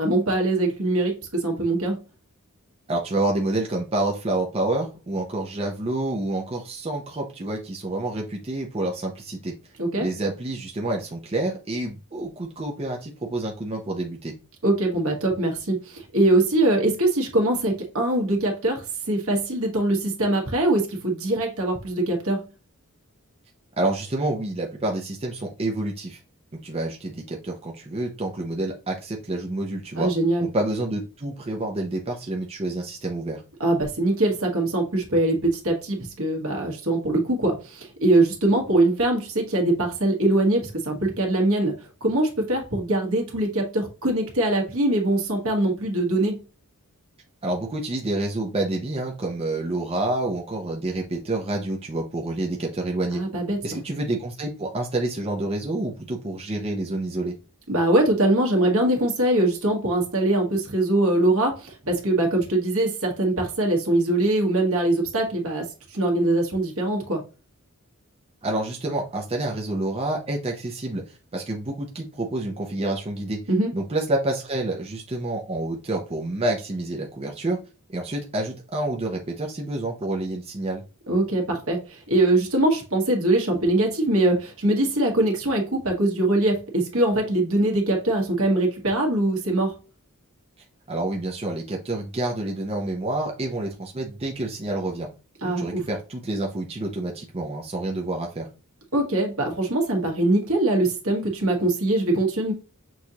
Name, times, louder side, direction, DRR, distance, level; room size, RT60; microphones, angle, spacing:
voice 1, 0.0-2.0 9.8-10.1 14.6-22.4 30.0-30.5 33.6-46.4 53.1-53.8 57.7-65.6 65.9-67.2 73.5-73.7 81.1-89.7 95.4-95.8 98.9-102.5, right 1 dB, 70° right, 1 dB, 1.3 m, -22 dB
voice 2, 2.9-9.5 10.0-14.3 23.8-26.2 26.6-30.1 30.4-33.4 47.4-53.2 53.6-57.3 68.4-71.0 71.3-73.4 73.7-77.6 77.9-80.8 90.9-95.1 95.4-98.5, right 2 dB, 25° right, 0 dB, 0.6 m, -28 dB
6.1 x 2.5 x 2.8 m, 0.33 s
head